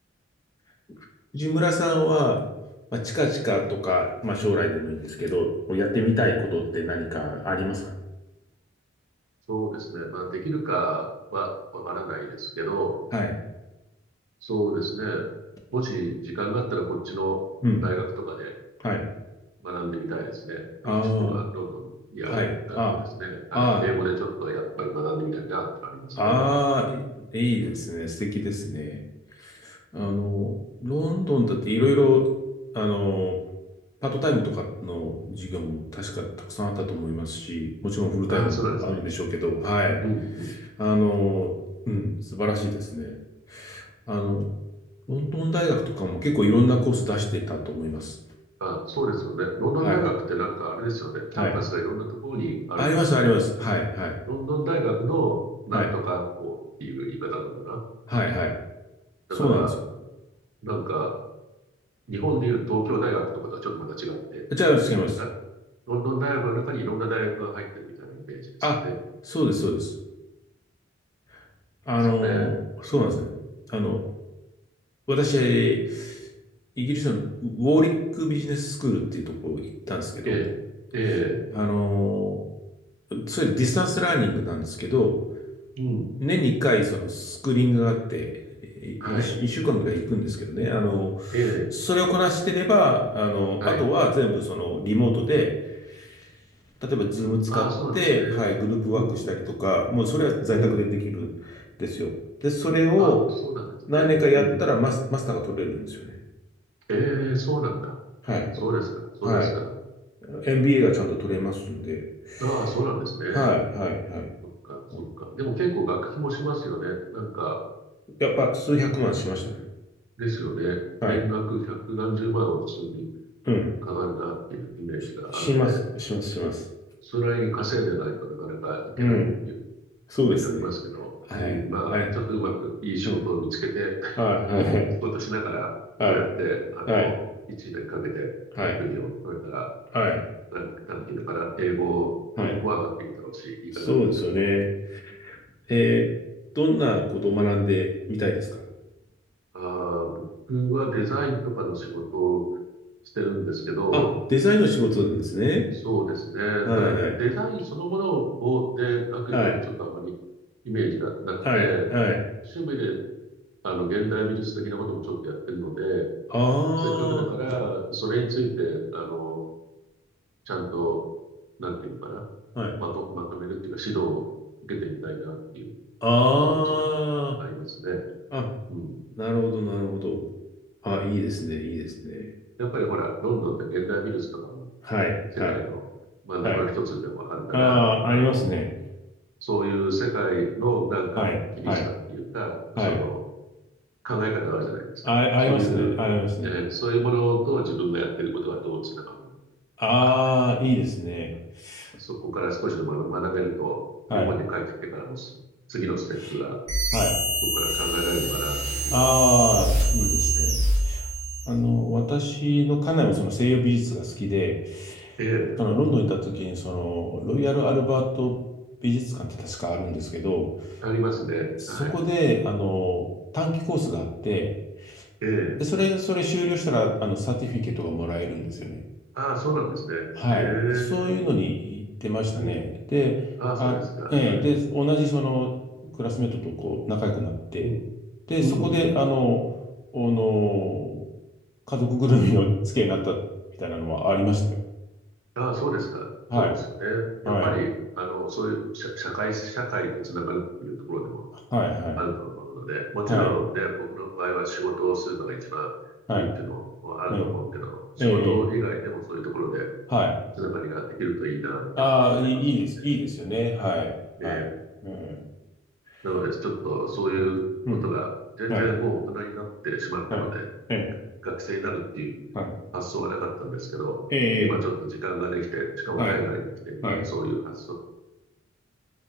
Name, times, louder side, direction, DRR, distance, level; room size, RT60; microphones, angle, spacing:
voice 1, 1.3-2.4 2.9-7.9 13.1-13.3 17.6-17.8 18.8-19.0 20.8-21.4 22.3-23.0 23.5-23.8 26.2-27.0 27.3-29.0 29.4-32.3 32.7-33.4 34.0-40.0 40.8-41.6 41.9-43.2 43.5-44.5 45.1-48.2 49.8-50.0 51.3-51.6 52.8-54.2 55.7-55.9 58.1-58.6 59.3-59.7 64.5-65.2 68.6-68.8 69.3-69.9 71.3-71.4 71.9-73.4 73.7-74.0 75.1-76.3 76.8-80.4 81.5-82.5 83.1-85.2 86.2-88.3 88.8-91.3 91.7-96.3 96.8-97.7 97.9-102.1 102.4-103.2 103.9-106.2 108.2-108.5 109.2-109.5 110.2-112.5 113.3-114.3 114.9-115.0 118.2-119.6 121.0-121.2 123.5-123.7 125.3-126.6 129.0-129.3 130.1-130.6 131.3-131.6 131.9-132.1 133.0-133.2 134.2-134.9 136.0-136.2 136.9-137.1 138.6-138.8 139.9-140.2 142.4-142.6 143.7-145.4 145.7-146.1 146.6-148.6 153.9-154.0 154.3-155.7 156.6-157.1 159.3-159.6 161.4-162.2 166.3-167.3 172.6-172.7 176.0-177.4 178.3-178.5 179.2-180.2 180.8-182.3 184.8-185.5 186.4-186.6 187.5-188.7 191.2-191.4 191.7-191.9 192.8-193.0 195.0-196.6 199.8-201.3 201.6-201.9 204.1-204.3 206.2-206.3 206.9-207.1 208.9-211.1 211.5-215.2 215.6-218.4 218.8-220.8 221.6-223.0 223.3-224.5 224.8-225.0 225.6-228.8 230.2-233.3 233.6-233.8 234.1-235.5 236.0-237.7 238.3-239.4 239.9-241.0 241.7-243.2 243.6-244.6 246.3-246.5 247.3-247.5 251.5-252.0 253.1-253.3 256.1-256.3 257.1-257.3 258.0-258.4 259.9-260.1 261.8-264.0 264.2-264.5 264.8-265.3 267.2-267.3 267.7-267.8 268.5-268.7 270.1-270.3 270.7-270.9 272.3-272.5 274.1-274.6 276.0-276.2 276.8-277.1, left 1 dB, 20° left, 2 dB, 0.3 m, -24 dB
voice 2, 9.5-12.9 14.4-15.3 15.7-17.4 17.8-18.5 19.6-20.7 21.2-26.4 38.3-39.0 40.0-40.5 48.6-53.3 54.3-55.4 55.7-57.8 59.3-59.7 60.6-61.1 62.1-64.4 65.2-65.3 65.9-68.5 68.8-68.9 72.2-72.5 72.9-73.1 80.3-80.5 80.9-81.4 85.8-86.2 89.0-89.3 91.3-91.7 93.6-93.8 97.5-98.4 98.9-99.2 100.5-100.8 103.0-103.1 103.4-104.6 106.9-107.9 108.5-109.7 112.4-113.5 114.7-117.6 119.4-119.6 120.2-123.1 123.9-125.8 127.0-129.6 130.2-134.2 135.0-135.7 136.1-137.2 137.6-138.3 138.6-139.7 140.5-144.0 149.5-152.4 153.1-154.1 155.0-155.3 155.8-160.1 160.6-161.9 162.5-163.0 163.6-166.1 166.8-169.4 170.5-171.0 171.6-172.2 172.8-174.3 174.7-175.7 176.5-176.9 177.4-178.0 178.7-179.0 182.6-184.7 185.4-185.8 186.2-188.6 189.4-193.2 194.0-195.0 195.4-196.0 196.4-199.2 202.0-203.8 204.1-205.3 205.7-206.6 207.4-209.0 210.0-210.1 210.3-210.6 215.2-215.6 220.8-221.9 225.2-225.6 229.1-231.1 232.4-232.6 233.4-234.4 237.6-237.8 238.4-238.9 245.4-246.1 246.3-251.2 252.0-255.7 256.1-259.7 260.4-261.6 262.2-262.3 264.2-264.5 266.0-267.4 267.7-268.1 268.4-270.5 271.2-272.1 272.7-274.0 274.4-277.7, right 2 dB, 90° right, 1 dB, 0.5 m, -28 dB
sound 1, 206.7-211.6, right 2 dB, 35° right, 0.8 m, -25 dB
2.6 x 2.6 x 2.4 m, 0.97 s
head